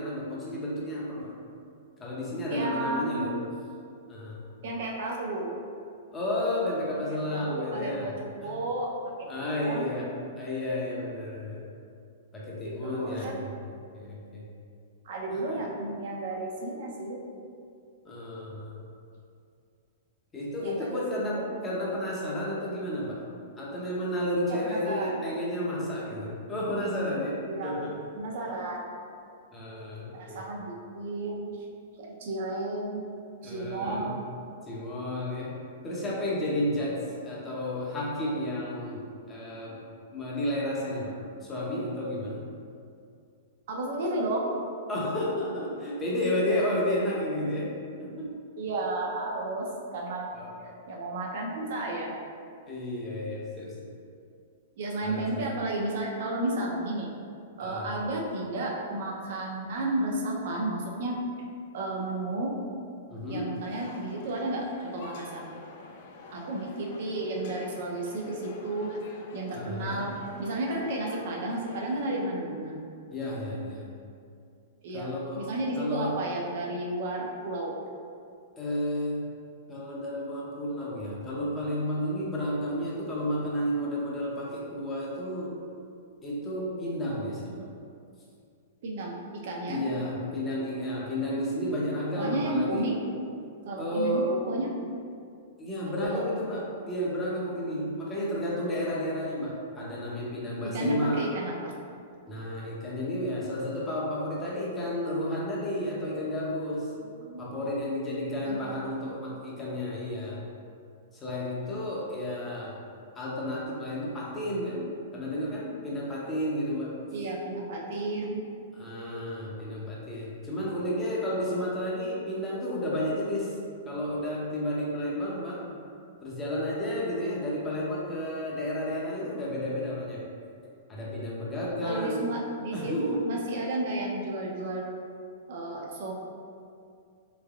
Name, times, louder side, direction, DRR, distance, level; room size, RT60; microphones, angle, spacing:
voice 1, 0.0-1.3 2.0-3.4 4.1-4.4 6.1-8.1 8.4-8.5 9.3-10.1 10.4-11.6 12.3-13.5 13.9-14.5 15.5-15.6 18.0-18.8 20.3-23.2 23.6-28.0 29.5-30.4 33.4-34.2 34.7-35.6 35.8-37.0 37.2-39.8 40.1-41.1 41.4-42.5 44.9-48.3 50.3-50.5 52.6-53.9 55.0-55.5 57.6-57.9 63.1-63.6 69.5-70.1 73.1-73.9 74.9-75.4 75.7-76.1 78.6-79.3 79.7-85.5 86.2-87.7 89.7-92.9 93.8-94.3 95.6-101.3 102.3-106.9 107.4-110.4 111.1-112.7 113.1-116.9 118.8-123.5 123.8-125.6 126.2-130.2 130.9-132.2 132.7-133.2, left 1 dB, 15° left, -6 dB, 0.7 m, -32 dB
voice 2, 2.5-3.2 4.6-5.5 6.9-7.0 7.3-8.1 8.4-8.9 9.4-9.9 12.6-13.4 15.0-17.2 20.6-21.8 24.5-25.2 27.5-27.9 28.2-28.9 30.1-31.5 32.0-33.0 33.4-34.2 43.7-44.5 48.6-50.2 50.9-52.1 54.8-57.1 57.6-61.2 61.7-62.5 63.3-64.6 64.9-65.5 66.3-68.9 69.3-70.1 70.4-72.8 74.8-77.7 88.8-89.8 92.2-93.0 93.6-94.7 96.1-96.4 100.6-101.7 107.2-107.5 108.4-108.8 117.1-118.4 131.8-134.9 135.5-136.1, right 2 dB, 60° right, -1 dB, 0.6 m, -32 dB
sound 1, 63.6-72.3, left 3 dB, 50° left, 0.4 m, -48 dB
3.4 x 3.3 x 2.4 m, 2.4 s
hypercardioid pair, 155°, 0 cm